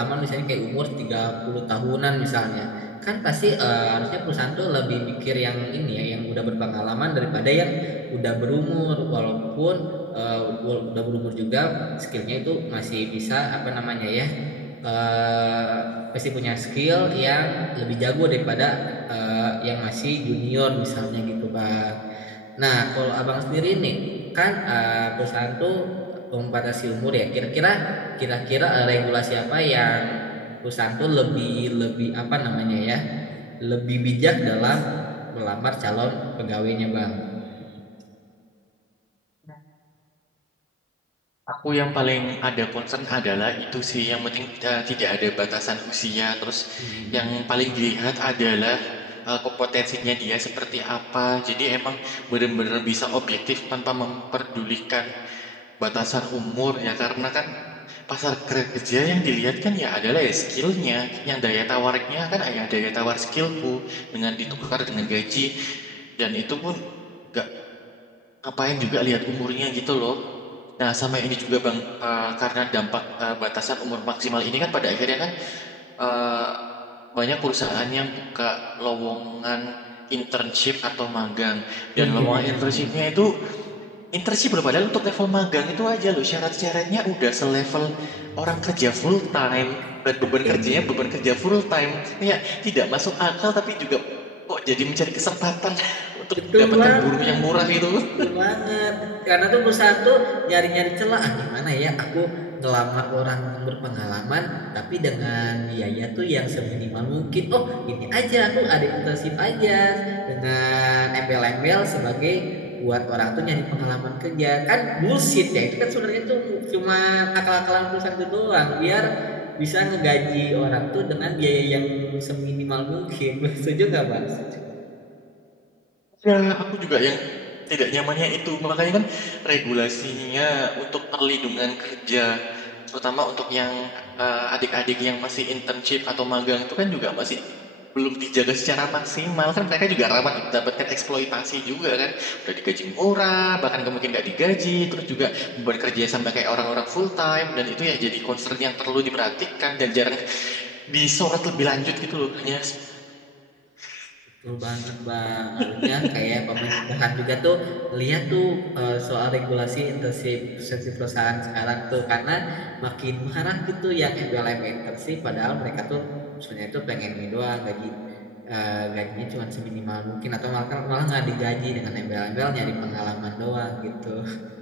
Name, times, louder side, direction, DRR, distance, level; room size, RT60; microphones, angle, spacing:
voice 1, 0.0-9.8 10.1-11.8 12.1-14.3 14.8-24.0 24.3-25.9 26.3-27.9 28.2-30.2 30.6-33.1 33.6-34.9 35.3-37.2 46.8-47.3 64.4-64.6 82.0-82.9 88.3-88.6 90.2-90.7 96.4-97.6 98.2-112.5 112.8-119.2 119.6-124.3 134.2-134.3 154.4-166.1 166.4-167.9 168.4-174.4, right 1 dB, 55° right, 3 dB, 2.8 m, -23 dB
voice 2, 41.5-57.5 57.9-66.8 67.3-67.5 68.4-70.3 70.8-76.5 77.1-79.7 80.1-83.7 84.1-94.0 94.5-96.3 96.8-98.0 126.2-127.2 127.7-133.9 134.2-137.4 137.9-153.0 153.8-154.1 154.6-154.9 155.6-155.9 156.6-156.8, left 2 dB, 15° left, 1 dB, 1.0 m, -24 dB
30.0 x 23.5 x 8.1 m, 2.6 s
head